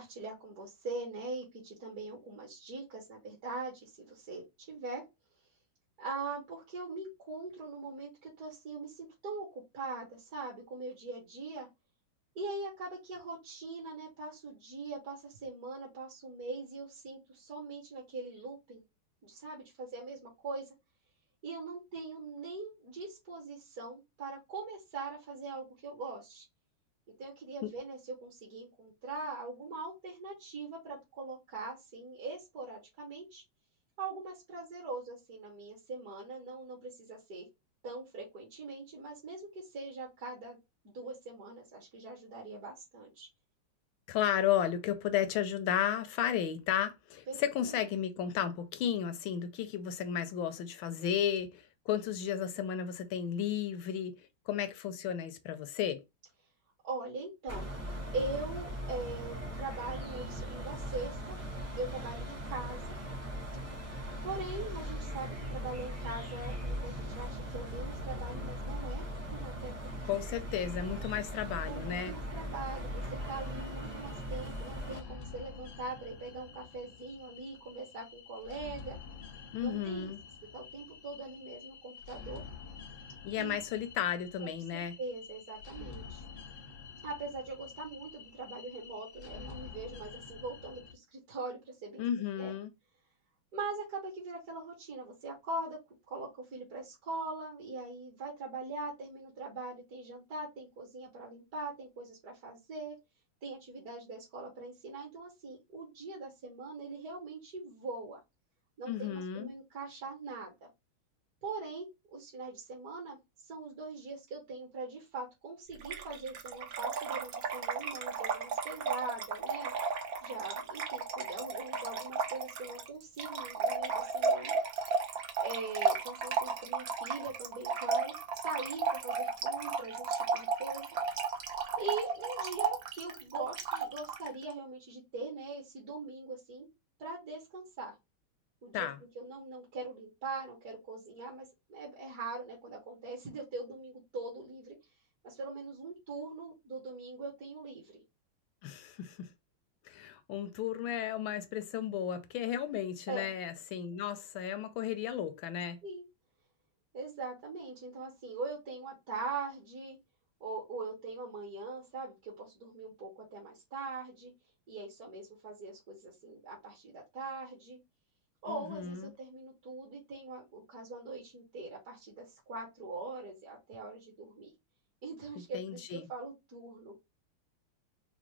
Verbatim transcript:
Compartilhar com você, né, e pedir também algumas dicas, na verdade, se você tiver. Ah, porque eu me encontro no momento que eu tô assim, eu me sinto tão ocupada, sabe, com o meu dia a dia, e aí acaba que a rotina, né, passa o dia, passa a semana, passa o mês e eu sinto somente naquele looping, de sabe, de fazer a mesma coisa, e eu não tenho nem disposição para começar a fazer algo que eu goste. Então eu queria ver, né, se eu conseguia encontrar alguma alternativa para colocar, assim, esporadicamente, algo mais prazeroso, assim, na minha semana, não não precisa ser tão frequentemente, mas mesmo que seja a cada duas semanas, acho que já ajudaria bastante. Claro, olha, o que eu puder te ajudar, farei, tá? Você Perfeito. consegue me contar um pouquinho, assim, do que que você mais gosta de fazer? Quantos dias da semana você tem livre? Como é que funciona isso pra você? Olha, então, eu, eh, trabalho de segunda a sexta, eu trabalho de casa. Porém, a gente sabe que trabalhar em casa, muita gente acha que é menos trabalho, mas não é, né, até Com porque certeza, é muito mais é trabalho, muito né? mais trabalho, você tá ali muito mais tempo, não tem como você levantar para ir pegar um cafezinho ali, conversar com um colega, não tem Uhum. isso, você tá o tempo todo ali mesmo no computador E é mais e solitário com também, né? certeza, exatamente. Apesar de eu gostar muito do trabalho remoto, né, eu não me vejo mais, assim, voltando para o escritório, para ser bem sincera. Uhum. Mas acaba que vira aquela rotina, você acorda, co coloca o filho para a escola, e aí vai trabalhar, termina o trabalho, tem jantar, tem cozinha para limpar, tem coisas para fazer, tem atividade da escola para ensinar, então assim, o dia da semana ele realmente voa, não tem mais como Uhum. eu encaixar nada. Porém, os finais de semana são os dois dias que eu tenho para de fato conseguir fazer o que eu não faço durante a semana, uma coisa mais pesada, né, já, enfim, cuidar, organizar algumas coisas que eu não consigo no meio da semana, eh, passar um tempo com minha filha também, claro, sair para fazer compras, esse tipo de coisa. E um dia que eu gosto gostaria realmente de ter, né, esse domingo, assim, para descansar. O dia, Tá. assim, que eu não não quero limpar, não quero cozinhar, mas é é raro, né, quando acontece de eu ter o domingo todo livre, mas pelo menos um turno do domingo eu tenho livre. Um turno é uma expressão boa, porque realmente, É, né, assim, nossa, é uma correria louca, né? sim, exatamente. Então, assim, ou eu tenho à tarde, ou ou eu tenho amanhã, sabe, porque eu posso dormir um pouco até mais tarde, e aí só mesmo fazer as coisas, assim, a partir da tarde. Ou às vezes eu Uhum. termino tudo e tenho a o caso a noite inteira, a partir das quatro horas e até a hora de dormir. Então acho que é por isso que eu Entendi. falo turno.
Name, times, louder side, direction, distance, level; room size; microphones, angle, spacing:
voice 1, 0.0-5.0 6.0-9.5 9.7-11.7 12.3-18.8 19.2-20.7 21.4-26.4 27.2-33.4 34.0-37.5 37.8-40.6 40.8-43.3 47.3-47.8 56.8-57.7 58.1-61.4 61.8-62.8 64.2-70.0 71.6-79.0 79.6-80.1 80.5-82.4 83.3-83.6 84.4-86.2 87.0-92.0 92.4-92.5 93.5-95.8 96.1-102.9 103.4-108.2 108.8-110.7 111.4-113.2 113.5-120.0 120.2-124.5 125.4-130.9 131.8-136.7 137.0-137.9 138.6-138.9 139.1-144.7 145.2-148.0 153.1-153.3 155.8-156.0 156.9-160.0 160.4-164.3 164.7-167.8 168.4-174.5 175.0-176.9, right 3 dB, 50° right, 1.6 m, -42 dB
voice 2, 44.1-56.0 70.1-72.1 79.5-80.2 83.2-84.9 92.0-92.7 108.9-109.5 138.7-139.0 148.6-149.3 149.9-155.8 168.5-169.1 175.5-176.1, left 9 dB, 75° left, 1.3 m, -34 dB
Rain in Tallinn, 57.5-75.0, equal, 10° right, 0.7 m, -39 dB
sound 1, 73.2-90.9, left 6 dB, 55° left, 0.9 m, -49 dB
Trickle dribble / Fill (with liquid), 115.8-134.3, right 5 dB, 75° right, 0.8 m, -34 dB
4.8 x 2.0 x 3.0 m
omnidirectional pair, 2.3 m